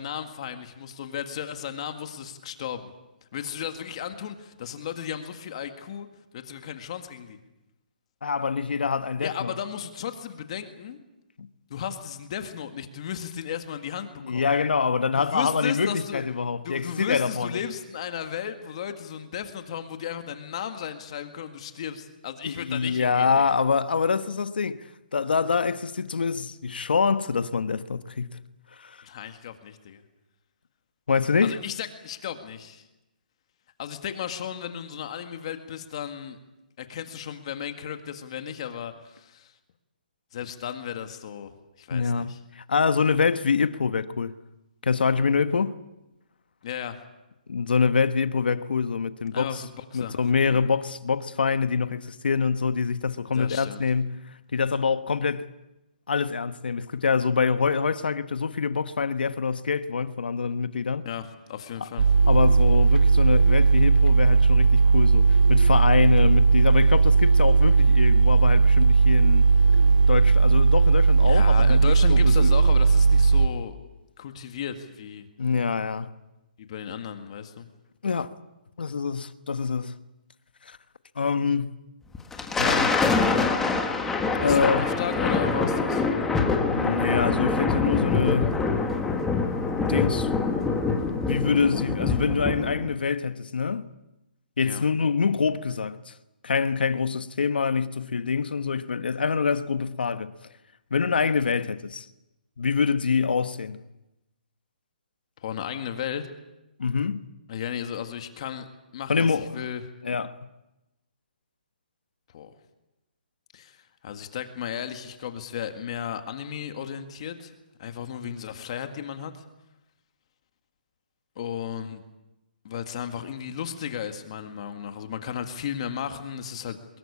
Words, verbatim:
Namen verheimlichen musste und wer zuerst seinen Namen wusste, ist gestorben. Willst du dir das wirklich antun? Das sind Leute, die haben so viel I Q, du hättest sogar keine Chance gegen die. Ja, aber nicht jeder hat einen Death Note. Ja, aber dann musst du trotzdem bedenken, du hast diesen Death Note nicht, du müsstest den erstmal in die Hand bekommen. Ja, genau, aber dann hast du aber die Möglichkeit du, überhaupt. Du, du, wüsstest, du lebst in einer Welt, wo Leute so einen Death Note haben, wo die einfach deinen Namen reinschreiben können und du stirbst. Also ich würde da nicht Ja, aber, aber das ist das Ding. Da, da, da existiert zumindest die Chance, dass man Death Note kriegt. Nein, ich glaube nicht, Digga. Meinst du nicht? Also ich sag, ich glaube nicht. Also ich denke mal schon, wenn du in so einer Anime-Welt bist, dann erkennst du schon, wer Main Character ist und wer nicht, aber selbst dann wäre das so, ich weiß ja. nicht. Ah, so eine Welt wie Ippo wäre cool. Kennst du Hajime no Ippo? Ja, ja. So eine Welt wie Ippo wäre cool, so mit dem Box, ja, mit so mehrere Box, Boxfeinde, die noch existieren und so, die sich das so komplett das ernst nehmen, die das aber auch komplett alles ernst nehmen. Es gibt ja so, bei heutzutage gibt es ja so viele Boxfeinde, die einfach nur das Geld wollen von anderen Mitgliedern. Ja, auf jeden Fall. Aber so wirklich so eine Welt wie Ippo wäre halt schon richtig cool, so mit Vereinen, mit diesen. Aber ich glaube, das gibt es ja auch wirklich irgendwo, aber halt bestimmt nicht hier in Deutschland. Also doch in Deutschland auch. Ja, aber in Deutschland so gibt es das auch, aber das ist nicht so kultiviert wie, ja, ja. wie bei den anderen, weißt du? Ja, das ist es. Das ist es. Ähm. Ist das auch stark oder was ist das? Ja, also ich hätte nur so eine Dings. Wie würde sie, also wenn du eine eigene Welt hättest, ne? Jetzt ja. nur, nur, nur grob gesagt. Kein, kein großes Thema, nicht so viel Dings und so. Ich will jetzt einfach nur eine ganz grobe Frage. Wenn du eine eigene Welt hättest, wie würde sie aussehen? Boah, eine eigene Welt? Mhm. Ja, nee, also, also ich kann machen, was ich will. Ja. Boah. Also ich sag mal ehrlich, ich glaube, es wäre mehr Anime-orientiert. Einfach nur wegen dieser Freiheit, die man hat. Und weil es einfach irgendwie lustiger ist, meiner Meinung nach. Also man kann halt viel mehr machen, es ist halt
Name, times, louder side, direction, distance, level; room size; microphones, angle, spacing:
voice 1, 0.0-2.9 3.3-6.1 6.3-7.4 9.2-11.0 11.7-14.4 15.1-16.2 16.6-23.4 29.1-30.0 31.4-32.8 33.8-36.4 36.8-39.5 40.3-41.5 41.8-42.4 46.6-47.0 49.3-50.1 50.4-50.7 53.3-53.8 61.1-62.1 71.3-73.8 74.2-75.3 76.6-77.7 84.4-86.1 94.6-94.9 105.4-106.3 107.5-108.7 108.9-109.8 112.3-112.5 113.5-117.5 117.8-119.4 121.4-122.0 122.6-126.8, left 9 dB, 40° left, 1.9 m, -35 dB
voice 2, 8.2-9.5 11.4-11.5 14.2-17.6 22.4-28.4 28.7-29.0 31.1-31.6 41.9-44.3 44.8-45.8 47.5-49.6 49.9-54.2 54.5-55.5 56.1-61.0 61.8-61.9 62.3-69.5 70.1-72.5 75.4-76.1 78.0-78.3 78.8-80.0 80.6-80.8 81.1-81.7 82.6-82.9 84.4-84.9 86.3-88.6 89.7-93.9 94.6-96.1 96.4-100.3 100.9-102.1 102.6-103.8 106.8-107.3 109.1-109.6 110.0-110.4, left 5 dB, 75° left, 1.3 m, -25 dB
sound 1, 62.0-73.5, right 4 dB, 65° right, 2.2 m, -17 dB
Thunder, 82.1-92.9, left 4 dB, 5° left, 1.6 m, -25 dB
23.0 x 21.5 x 8.5 m
hypercardioid pair, 165°, 5 cm